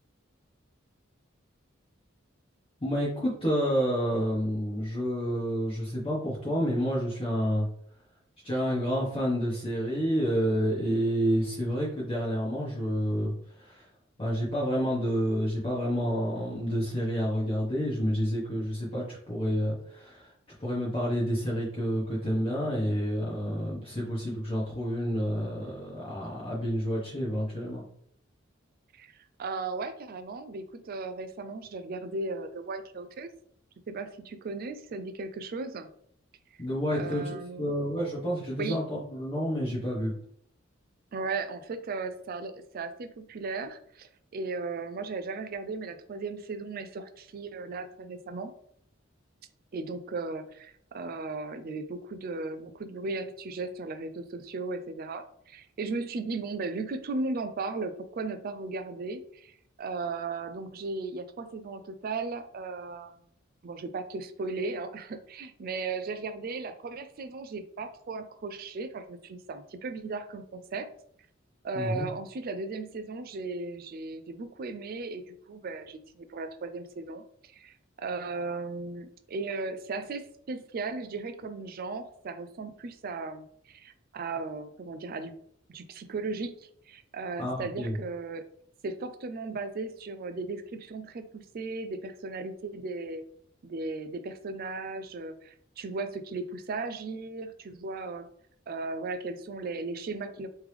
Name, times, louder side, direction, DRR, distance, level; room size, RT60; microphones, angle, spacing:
voice 1, 2.8-7.7 8.4-13.3 13.6-13.9 14.2-20.3 20.6-27.8 36.6-40.1 71.7-72.1 87.4-87.9, equal, 30° left, -7 dB, 1.0 m, -29 dB
voice 2, 29.4-33.3 33.9-35.9 36.9-37.7 38.6-38.8 41.1-48.5 49.7-63.2 63.6-70.9 71.6-85.3 85.7-88.5 88.8-93.2 93.6-98.3 98.7-100.5, right 3 dB, 50° right, 10 dB, 0.4 m, -36 dB
3.5 x 3.2 x 3.2 m, 0.66 s
head